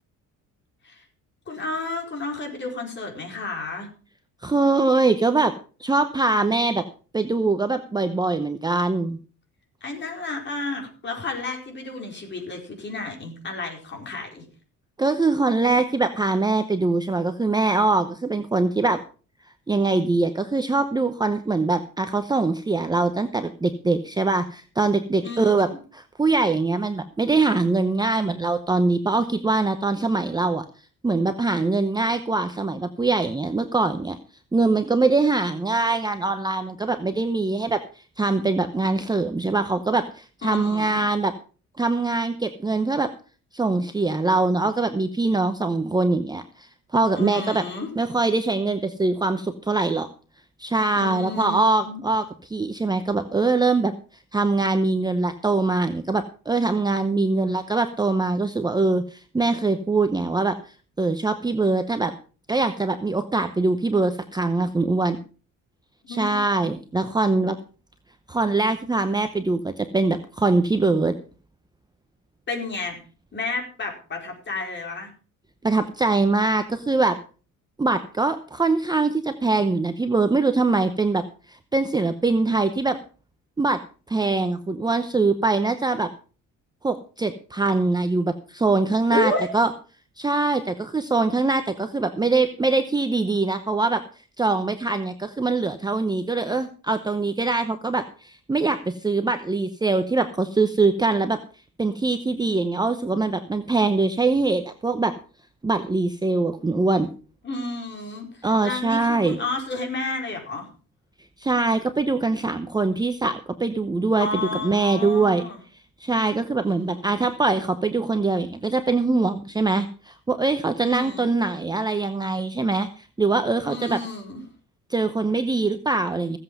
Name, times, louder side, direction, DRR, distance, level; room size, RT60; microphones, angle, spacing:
voice 1, 1.5-3.9 9.8-14.4 25.2-25.7 40.4-41.0 47.2-47.9 51.0-52.0 66.0-66.4 67.3-67.4 72.5-73.0 73.3-75.1 89.1-89.5 107.4-110.7 114.2-115.6 116.6-117.3 120.8-121.3 123.7-124.4, left 2 dB, 35° left, 2 dB, 4.7 m, -31 dB
voice 2, 4.4-5.5 5.8-6.8 7.1-9.2 15.0-19.0 19.7-25.7 25.9-30.6 31.0-34.2 34.5-37.8 38.2-41.3 41.8-43.1 43.5-47.6 48.0-50.1 50.6-53.9 54.3-60.5 61.0-62.1 62.5-65.2 66.1-67.6 68.3-71.1 75.6-77.2 77.8-81.2 81.5-83.0 83.6-83.8 84.1-86.1 86.8-89.7 90.2-94.0 94.4-101.4 101.8-105.1 105.6-107.1 108.4-109.4 111.4-114.3 114.6-115.4 116.0-122.9 123.2-124.0 124.9-126.4, right 3 dB, 10° right, 8 dB, 0.8 m, -23 dB
16.0 x 7.9 x 5.5 m, 0.38 s
cardioid pair, 140°, 32 cm